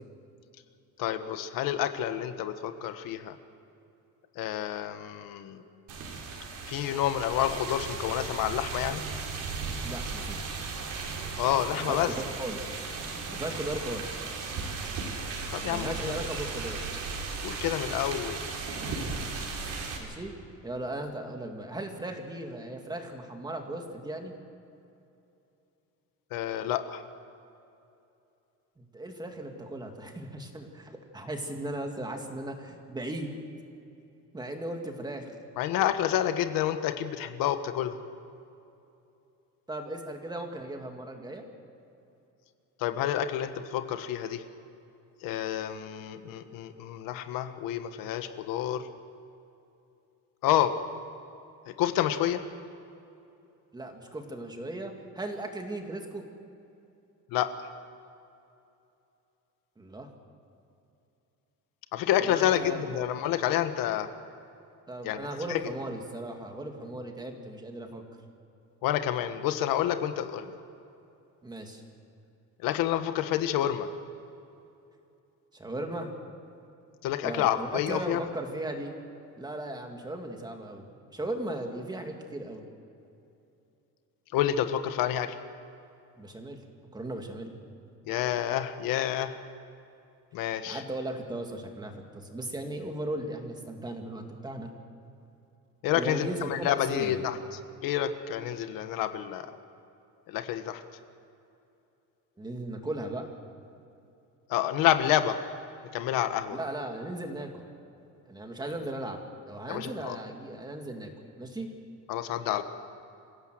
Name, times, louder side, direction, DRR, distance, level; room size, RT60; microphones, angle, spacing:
voice 1, 1.0-3.4 4.3-5.6 6.7-9.0 11.4-12.1 15.5-16.2 17.4-18.4 26.3-27.0 35.6-38.0 42.8-44.4 45.2-48.9 50.4-50.8 51.8-52.4 57.3-57.7 61.9-64.1 65.0-65.2 65.5-65.6 68.8-70.5 72.6-73.9 77.0-78.2 84.3-85.4 88.0-89.4 90.3-90.8 95.8-99.5 100.3-100.8 104.5-105.4 105.9-106.6 109.7-110.2 112.1-112.6, left 11 dB, 85° left, 9 dB, 1.4 m, -29 dB
sound 1, 5.9-20.0, right 4 dB, 65° right, 4.4 m, -36 dB
voice 2, 9.8-10.7 11.9-12.6 13.3-14.6 15.7-16.8 20.0-20.3 20.6-24.3 28.8-33.3 34.3-35.3 39.7-41.4 53.7-56.2 59.8-60.1 62.3-63.0 64.9-68.0 71.4-71.8 75.5-76.1 77.2-78.9 79.4-82.6 86.1-86.6 86.9-87.5 90.7-94.7 95.9-97.2 102.4-103.3 106.5-107.7 108.3-111.1 111.4-111.7, right 1 dB, 10° right, 3 dB, 2.2 m, -37 dB
26.5 x 16.5 x 7.7 m, 2.7 s
cardioid pair, 160°, 33 cm